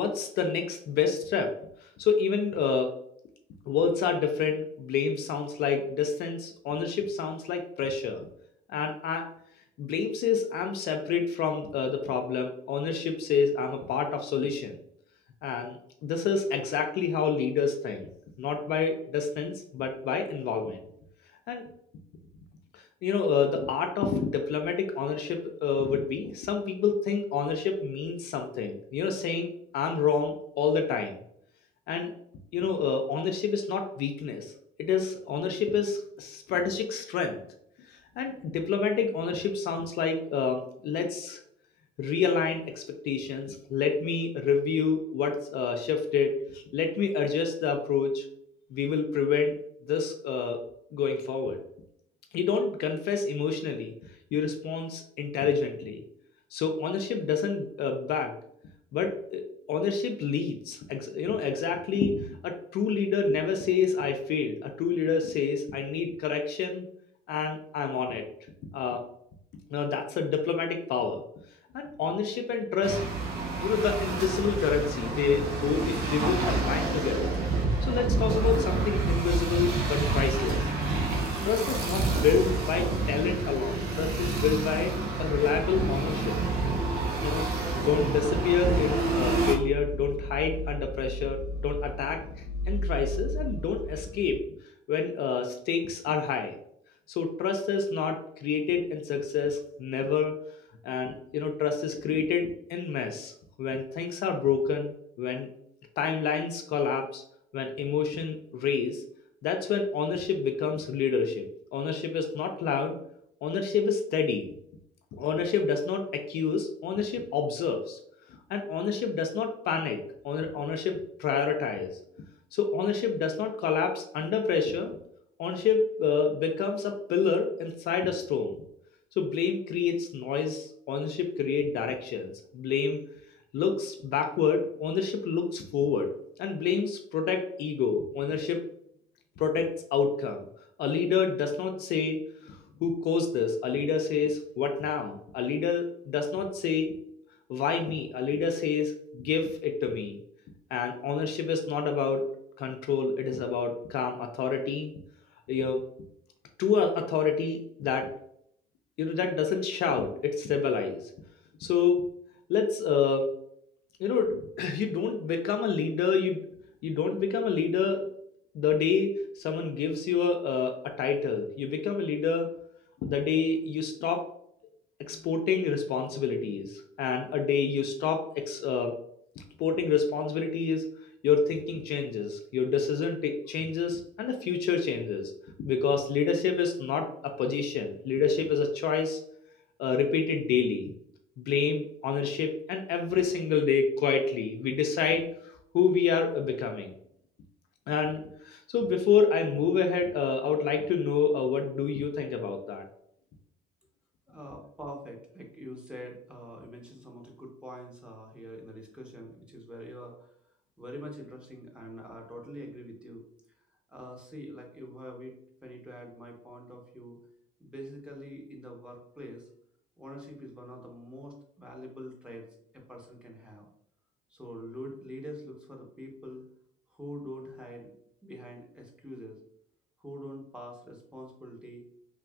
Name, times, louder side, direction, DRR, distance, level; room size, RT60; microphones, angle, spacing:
voice 1, 0.0-1.5 2.0-2.9 3.7-8.3 8.7-9.3 9.8-14.7 15.4-18.1 18.4-20.8 21.5-21.6 22.7-31.2 31.9-32.1 32.5-34.5 34.8-37.4 38.2-41.4 42.0-48.2 48.7-49.5 49.9-50.6 50.9-51.6 52.3-53.9 54.3-56.0 56.5-58.3 58.9-66.8 67.3-68.2 68.7-69.0 69.7-71.2 71.7-73.0 73.6-77.4 77.8-80.7 81.4-86.4 87.2-92.2 92.7-94.4 94.9-96.6 97.1-100.4 100.8-103.3 103.6-104.9 105.2-105.5 106.0-107.2 107.5-109.0 109.4-112.9 113.4-114.5 115.1-118.0 118.5-121.9 122.5-124.9 125.4-128.5 129.2-133.0 133.5-136.1 136.4-138.6 139.4-140.4 140.8-146.9 147.5-150.2 150.7-152.3 152.6-154.9 155.5-155.8 156.6-158.1 159.0-161.0 161.6-162.1 162.5-163.3 164.0-166.4 166.8-168.1 168.5-172.5 173.0-174.3 175.1-178.9 179.4-180.9 181.2-185.3 185.6-189.2 189.8-190.9 191.4-196.9 197.9-202.8, left 6 dB, 65° left, 5 dB, 0.4 m, -28 dB
sound 1, 72.8-89.6, right 3 dB, 65° right, 0.6 m, -29 dB
sound 2, 80.9-94.4, left 1 dB, 30° left, 0.7 m, -37 dB
voice 2, 204.3-210.3 210.8-213.2 213.9-215.3 215.6-217.2 217.6-219.5 220.0-222.5 222.7-223.7 224.3-226.4 226.9-227.9 228.2-229.4 230.0-231.8, equal, 5° right, 0 dB, 0.9 m, -44 dB
3.1 x 2.4 x 2.4 m, 0.69 s
supercardioid pair, 70°, 18 cm